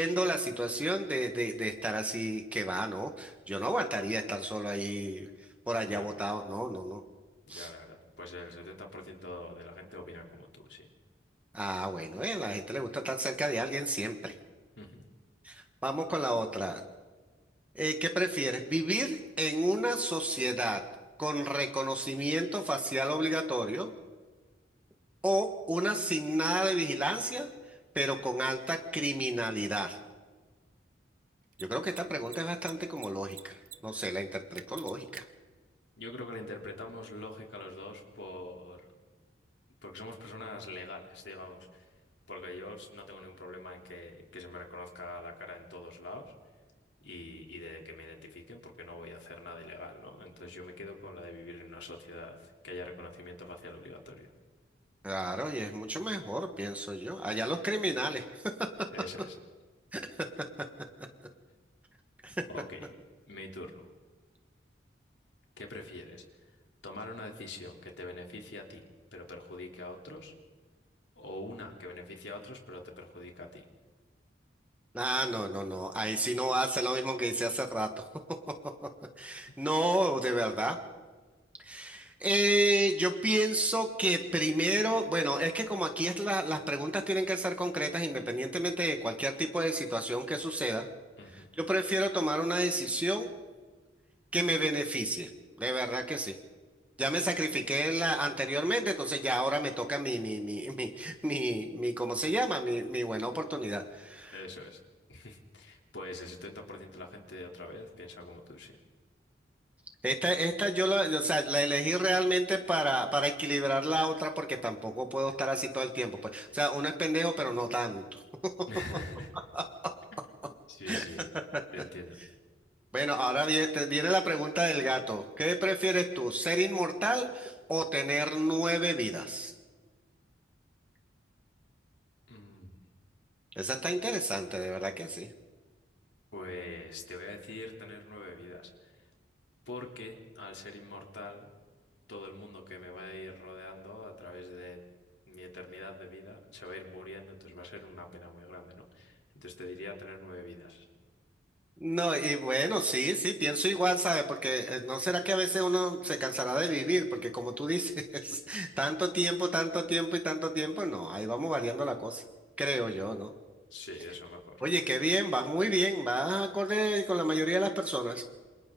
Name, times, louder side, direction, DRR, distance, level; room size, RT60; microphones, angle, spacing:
voice 1, 0.0-5.3 5.7-7.0 7.5-7.7 11.5-14.3 15.4-16.8 17.7-20.8 21.2-23.9 25.2-27.5 27.9-30.0 31.6-35.2 55.0-58.4 59.9-60.0 62.2-62.3 74.9-78.0 79.2-80.8 81.6-90.8 91.6-93.3 94.3-95.3 95.6-96.3 97.0-104.3 110.0-118.2 119.5-119.6 120.9-121.0 121.5-121.6 122.9-129.5 133.6-135.3 151.8-157.9 158.2-162.2 162.6-163.3 164.6-168.2, right 1 dB, 10° right, 4 dB, 1.5 m, -31 dB
voice 2, 5.8-6.1 7.5-10.9 14.8-15.0 36.0-38.9 39.8-41.9 42.3-46.3 47.0-54.3 58.9-59.4 62.5-62.9 63.3-63.7 65.6-66.3 66.8-70.3 71.2-73.6 91.2-91.5 104.3-104.8 105.1-108.8 118.7-119.3 120.7-121.3 121.7-122.2 132.3-132.8 136.3-139.1 139.7-141.5 142.1-144.8 145.3-150.9 158.6-158.8 163.7-164.6, left 2 dB, 80° left, 1 dB, 3.4 m, -44 dB
Mechanisms, 29.0-29.1 31.4-31.6 31.9-32.0 32.3-33.1 33.3-33.8 34.0-34.1 34.5-35.2, right 10 dB, 50° right, 1.0 m, -45 dB
28.5 x 27.0 x 3.9 m, 1.4 s
head